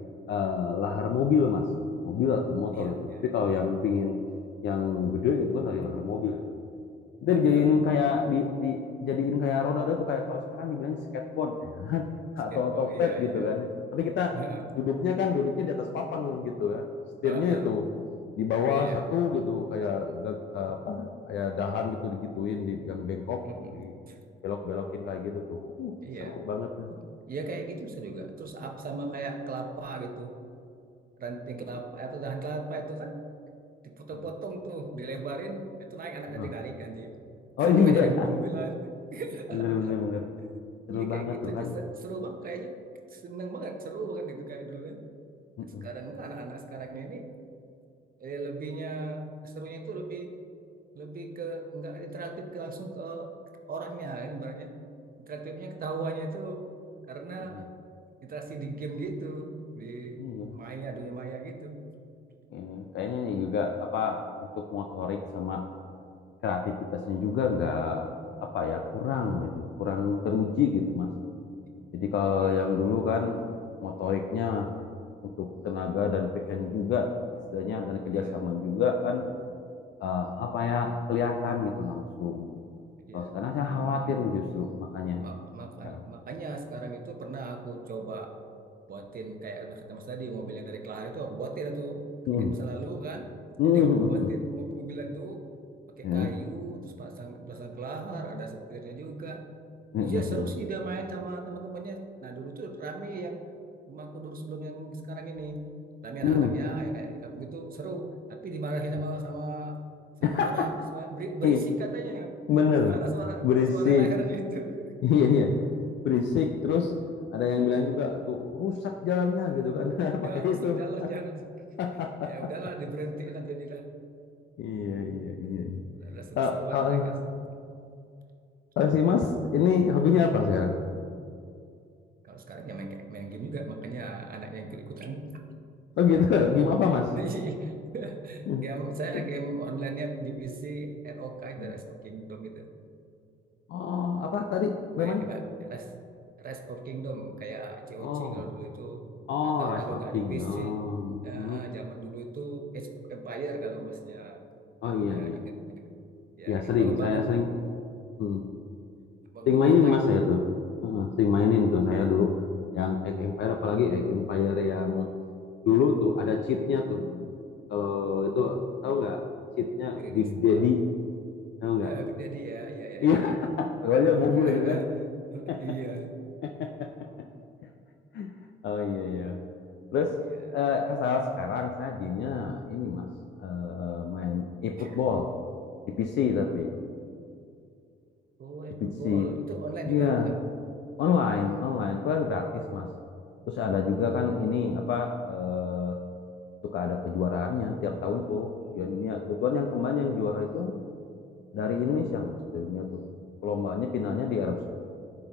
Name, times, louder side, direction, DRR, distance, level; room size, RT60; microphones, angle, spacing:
voice 1, 0.3-1.7 2.0-4.2 4.6-6.4 7.2-12.1 12.4-13.7 13.9-14.4 14.8-16.8 17.2-17.9 18.4-23.4 23.7-23.9 24.4-25.9 26.2-26.9 36.4-36.5 37.6-38.1 39.5-40.3 40.9-41.8 45.6-45.9 60.2-60.6 62.5-65.6 66.4-68.1 68.4-71.1 71.9-73.4 73.8-74.7 75.2-77.1 77.5-79.3 80.0-82.5 83.1-85.2 85.8-86.0 92.3-92.6 93.6-94.3 96.0-96.3 99.9-100.5 106.2-106.6 110.2-110.7 111.4-111.7 112.5-113.0 113.4-114.1 115.0-115.6 116.0-116.9 117.3-121.1 121.8-122.3 124.6-125.8 126.4-127.1 128.8-130.8 136.0-137.1 138.5-138.7 139.1-139.2 141.6-141.7 143.7-145.2 148.0-148.4 149.3-151.6 154.8-155.4 156.5-157.5 158.2-158.4 159.5-160.5 160.8-162.4 162.7-165.1 165.7-167.3 167.7-169.2 169.6-170.9 171.6-171.9 173.0-174.8 175.5-175.6 176.4-176.9 177.6-177.7 178.1-178.3 178.6-179.4 179.9-180.2 180.5-183.1 183.4-185.3 185.9-186.7 188.8-189.3 189.9-190.3 191.0-192.9 193.5-196.0 196.6-200.7 201.5-203.0 203.4-204.7, left 6 dB, 65° left, 3 dB, 0.4 m, -27 dB
voice 2, 2.7-3.4 7.3-7.8 12.5-13.6 14.3-14.7 17.2-17.8 18.7-19.0 23.4-24.2 26.0-26.4 26.9-30.3 31.2-33.2 33.8-37.1 37.7-39.9 40.9-42.8 43.1-45.0 45.8-47.3 48.2-50.4 50.9-53.3 53.7-54.7 55.2-56.7 57.1-57.7 58.2-60.2 60.5-61.8 72.4-72.8 78.1-78.5 83.1-83.3 83.8-84.2 85.2-88.3 88.9-92.0 92.3-93.3 93.6-95.4 96.0-99.4 100.0-103.4 103.9-105.6 106.0-109.8 110.2-112.3 112.9-115.0 120.2-121.5 122.2-123.9 124.7-125.3 125.9-127.3 132.2-135.3 136.3-136.5 137.2-142.6 144.9-145.9 146.4-149.0 149.4-154.4 154.9-155.5 156.4-157.4 159.3-160.2 170.0-170.6 171.8-173.4 174.3-175.0 175.3-176.1 180.2-180.4 184.8-185.1 188.4-190.4 194.0-194.3, right 3 dB, 45° right, 4 dB, 0.7 m, -37 dB
10.5 x 3.9 x 3.0 m, 2.4 s
cardioid pair, 90°, 20 cm